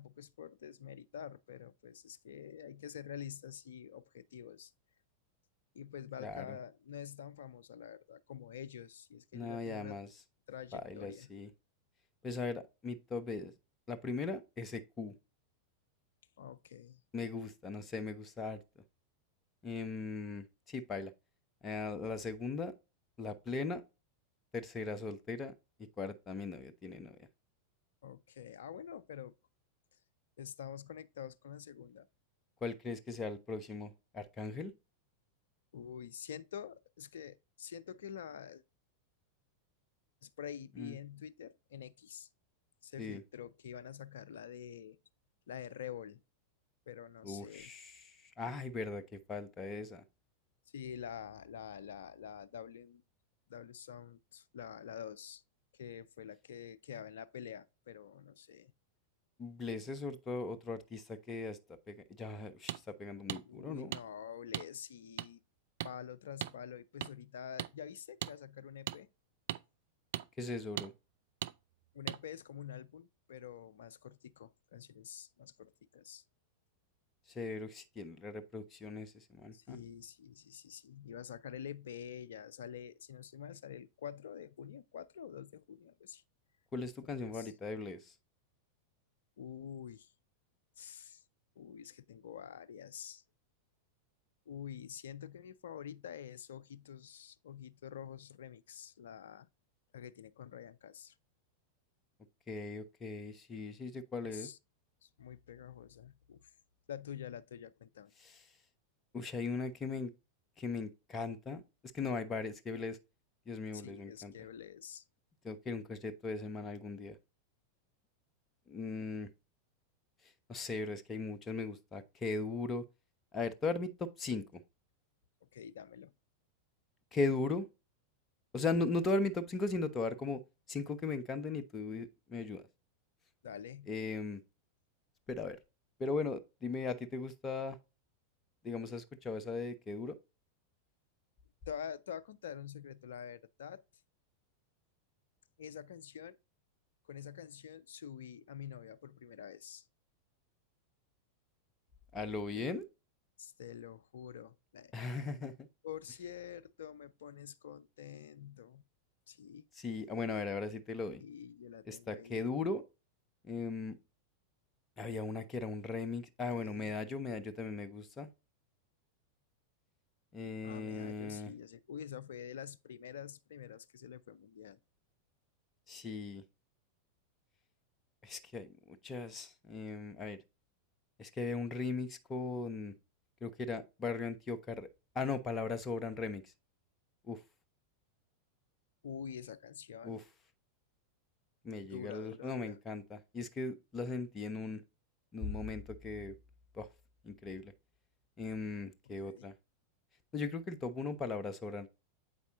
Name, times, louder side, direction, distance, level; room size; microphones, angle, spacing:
voice 1, 0.0-4.7 5.7-10.0 10.5-11.3 16.4-17.0 28.0-29.3 30.4-32.1 35.7-38.6 40.2-42.3 42.8-45.0 45.5-46.2 46.9-47.7 50.7-53.0 53.5-55.4 55.7-58.7 63.4-65.4 65.8-69.1 71.9-76.2 79.5-86.2 87.0-87.5 89.4-90.1 90.8-91.2 91.6-93.2 94.5-99.5 99.9-101.1 104.2-104.6 105.0-106.5 106.9-108.1 113.7-115.0 125.4-126.1 133.4-133.9 141.7-143.8 145.6-146.4 147.1-149.9 153.4-154.9 155.8-158.8 159.3-159.6 161.2-162.4 166.6-166.9 170.6-174.8 189.0-190.2 191.8-192.8 199.2-199.5, left 9 dB, 60° left, 0.4 m, -47 dB
voice 2, 6.2-6.6 9.3-10.1 10.7-11.5 12.2-13.5 13.9-15.1 17.1-18.6 19.6-21.1 21.6-22.7 23.2-23.8 24.5-25.5 26.0-27.2 32.6-34.7 40.8-40.9 43.0-43.2 47.2-50.0 59.4-61.6 61.9-63.9 70.4-70.9 77.3-79.8 86.7-88.1 102.5-104.5 108.2-108.4 109.1-110.1 110.6-111.6 111.9-113.0 113.5-114.3 115.4-117.2 118.7-119.3 120.5-122.8 123.3-124.6 127.1-127.7 128.5-130.4 130.7-132.6 133.9-134.4 135.3-135.6 136.0-137.8 138.6-140.2 152.1-152.9 154.9-155.7 159.8-161.2 161.9-162.8 163.4-163.9 165.0-168.3 170.3-171.5 175.9-176.4 178.2-180.4 181.2-182.9 183.4-184.9 185.1-186.5 187.3-187.4 190.0-190.2 191.6-194.8 195.3-196.4 196.7-196.9 197.2-197.7 198.4-199.5 200.3-201.9, left 3 dB, 20° left, 0.8 m, -38 dB
sound 1, 62.7-62.8 63.3-63.4 63.9-64.0 64.5-64.7 65.2-65.3 65.8-65.9 66.4-66.5 67.0-67.1 67.6-67.7 68.2-68.3 68.9-69.0 69.5-69.6 70.1-70.3 70.8-70.9 71.4-71.5 72.1-72.2, right 14 dB, 55° right, 0.4 m, -38 dB
8.1 x 5.3 x 2.6 m
figure-of-eight pair, 90°, 0 cm